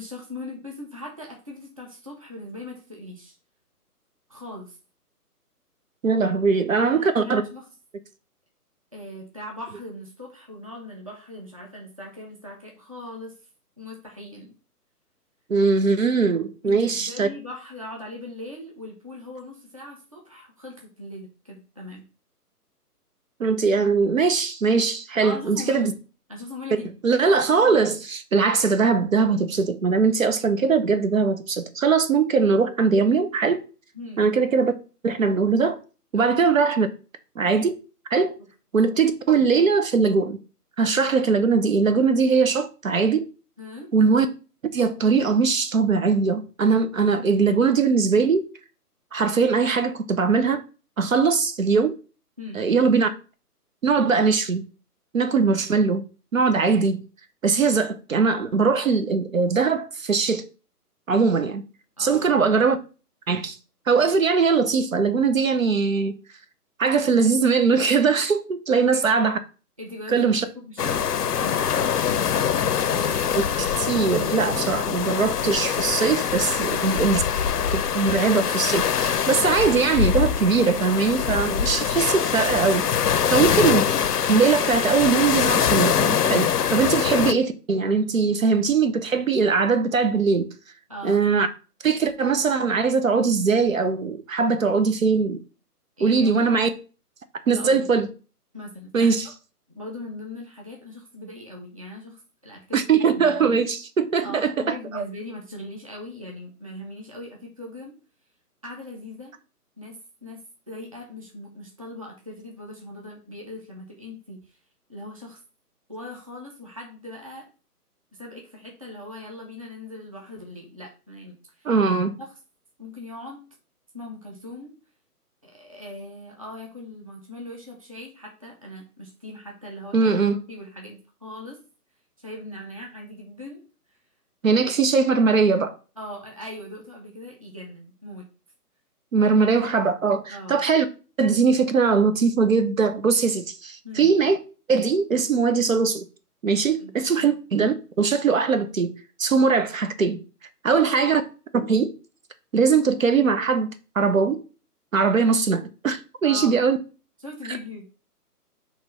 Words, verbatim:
الشخص مهم للبيزنس، حتى الاكتيفيتيز بتاعت الصبح بالنسبه لي ما تفرقليش خالص. يا لهوي انا ممكن انا اغلط. شخص آه، بتاع بحر من الصبح ونقعد من البحر مش عارفه من الساعه كام للساعه كام خالص، مستحيل. امم ماشي بالنسبه طيب. لي بحر اقعد عليه بالليل، والبول هو نص ساعه الصبح وخلصت الليل كده تمام. انت يعني ماشي ماشي اه حلو انا شخص انت كده ممل، بت... انا شخص ممل جدا. لا لا خالص بالعكس، ده دهب دهب هتبسطك ما دام انت اصلا كده، بجد دهب هتبسطك. خلاص ممكن نروح عند يوم يوم حلو. انا هم. كده كده بس اللي احنا بنقوله ده، وبعد اه كده نروح هناك عادي حلو. ونبتدي اول ليله في اللاجون. هشرح لك اللاجونه دي ايه. اللاجونه دي هي شط عادي، هم. والميه هاديه بطريقه مش طبيعيه. انا انا اللاجونه دي بالنسبه لي حرفيا اي حاجه كنت بعملها اخلص اليوم هم. يلا بينا نقعد بقى نشوي، ناكل مارشميلو، نقعد عادي. بس هي ز... انا بروح ال- ال- الدهب في الشتاء عموما يعني، بس اه ممكن ابقى اجربها معاكي. however يعني هي لطيفه اللاجونه دي يعني، حاجه في اللذيذ منه كده. تلاقي ناس قاعده انتي جربتي كل مش ركوب الشمس؟ كتير. لا بصراحه ما جربتش في الصيف، بس ال- ال- مرعبه في الصيف. بس عادي يعني دهب كبيره فاهماني، فمش هتحسي بفرق قوي. فممكن الليله بتاعت اول يوم دي نقعد في اللاجون. طب انت بتحبي ايه تاني؟ يعني انت فهمتيني انك بتحبي القعدات بتاعت بالليل. اه آه، فكره مثلا عايزه تقعدي ازاي او حابه تقعدي فين؟ قولي لي ايه وانا معاكي. احنا زي هقول الفل. مثلا انا ماشي شخص برضه من ضمن الحاجات، انا شخص بدائي قوي يعني. انا شخص الاكتيفيتيز بالنسبه لي ماشي اه الاكتيفيتيز بالنسبه لي ما تشغلنيش قوي، يعني ما يهمنيش قوي يبقى في بروجرام. قاعده لذيذه، ناس ناس رايقه، مش م... مش طالبه اكتيفيتيز برضه، عشان الموضوع ده بيقرف لما تبقي انت اللي هو شخص ورا خالص، وحد بقى سابقك في حته اللي هو يلا بينا ننزل البحر بالليل. لا يعني اه شخص ممكن يقعد اسمها ام كلثوم، اه آه، ياكل مارشميلو ويشرب شاي. حتى انا مش تيم حتى اللي هو الجرين امم كوفي والحاجات دي خالص، شاي بنعناع عادي جدا. هناك في شاي مرمريه بقى. اه ايوه دقته قبل كده، يجنن موت. مرمريه وحبق اه. طب اه حلو، اديني فكره لطيفه جدا. بصي يا ستي، هم. في هناك وادي اسمه وادي صدى صوت. ماشي، هم. اسمه حلو جدا وشكله احلى بكتير، بس هو مرعب في حاجتين. اول حاجه تروحيه لازم تركبي مع حد عرباوي، عربيه نص نقل. ماشي دي اه اول. شفت فيديو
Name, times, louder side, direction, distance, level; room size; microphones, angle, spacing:
voice 1, 0.0-3.3 4.3-4.8 6.8-7.6 8.9-13.4 13.8-14.5 16.6-22.1 25.2-25.9 26.3-26.9 33.9-34.2 36.1-36.4 43.6-43.9 52.4-52.6 62.0-62.4 68.7-69.0 69.8-73.2 76.5-77.0 90.9-91.2 96.0-96.4 97.5-97.9 98.5-99.1 99.7-103.7 104.2-107.9 108.6-109.3 109.8-110.4 110.7-114.6 114.9-115.4 115.9-117.5 118.2-121.7 122.2-122.3 122.8-123.4 123.9-124.7 125.4-130.1 130.5-131.6 132.2-133.6 136.0-138.3 140.3-140.6 143.8-144.1 146.8-146.9 147.2-147.3 150.7-150.9 156.2-156.6 157.2-157.9, left 1 dB, 20° right, 0.6 m, -39 dB
voice 2, 6.0-7.4 15.5-17.3 23.4-25.9 27.0-33.6 34.2-34.7 35.0-35.8 36.1-36.9 37.4-37.8 38.1-38.4 38.7-40.4 40.8-43.3 43.9-44.3 44.7-48.5 49.1-50.6 51.0-51.9 52.5-53.1 53.8-54.6 55.1-56.1 56.3-57.0 57.4-60.4 61.1-61.6 62.0-62.8 63.3-63.6 63.9-66.1 66.8-69.4 70.1-70.4 73.4-77.2 77.7-82.9 83.3-83.8 84.3-90.5 91.0-91.5 91.8-95.4 96.0-96.7 97.5-98.1 98.9-99.3 102.7-105.0 121.6-122.1 129.9-130.4 134.4-135.8 139.1-140.9 141.2-144.4 144.7-146.0 146.4-150.2 150.6-151.2 151.5-151.9 152.5-153.7 154.0-154.4 154.9-156.8 157.5-157.6, right 5 dB, 55° right, 0.8 m, -21 dB
sound 1, 70.8-87.3, left 8 dB, 80° left, 0.7 m, -23 dB
5.9 x 3.2 x 5.5 m
hypercardioid pair, 175°, 47 cm